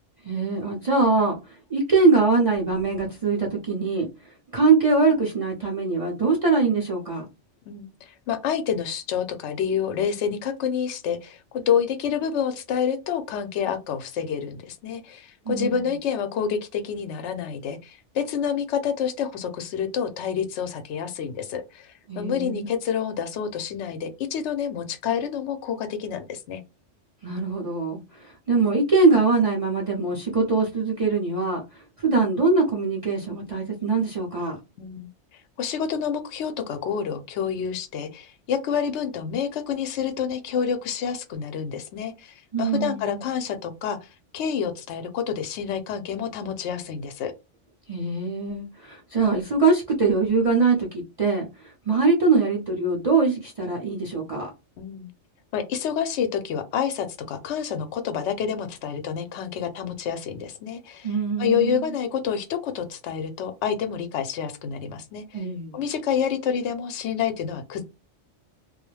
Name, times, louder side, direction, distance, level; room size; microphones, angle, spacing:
voice 1, 0.2-4.1 4.5-7.2 15.5-15.9 22.1-22.7 27.2-31.6 32.0-34.6 42.5-43.2 47.9-54.5 61.0-61.8 65.3-65.8, right 4 dB, 40° right, 0.6 m, -22 dB
voice 2, 7.7-26.6 34.8-35.1 35.6-44.1 44.3-47.3 54.8-55.1 55.5-61.1 61.4-65.4 65.7-67.8, left 7 dB, 75° left, 0.9 m, -28 dB
2.3 x 2.1 x 3.1 m
omnidirectional pair, 1.3 m